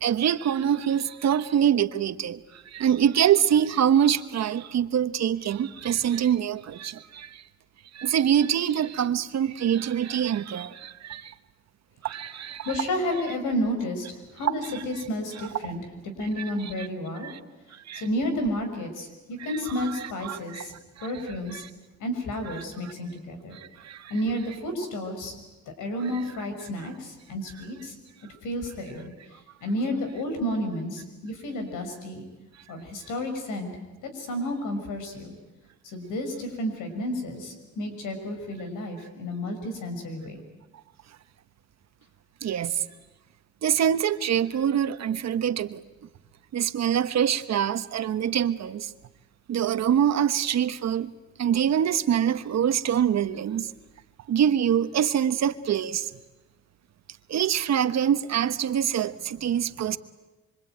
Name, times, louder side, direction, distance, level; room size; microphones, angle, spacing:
voice 1, 0.0-2.4 2.7-7.4 7.9-11.3 12.0-12.7 14.4-14.7 17.2-17.4 17.9-18.0 20.2-20.7 21.0-21.1 23.5-24.1 42.4-42.8 43.6-45.8 46.5-48.9 49.5-51.1 51.4-53.7 54.3-56.1 57.3-60.0, right 9 dB, 60° right, 1.3 m, -24 dB
voice 2, 12.7-15.8 16.2-17.3 17.9-20.7 21.0-21.6 22.0-23.6 24.1-25.3 25.8-28.0 28.4-29.1 29.6-32.2 32.7-33.7 34.0-35.3 35.8-40.4, left 1 dB, 85° left, 6.0 m, -31 dB
25.5 x 25.0 x 9.2 m
cardioid pair, 90°, 30 cm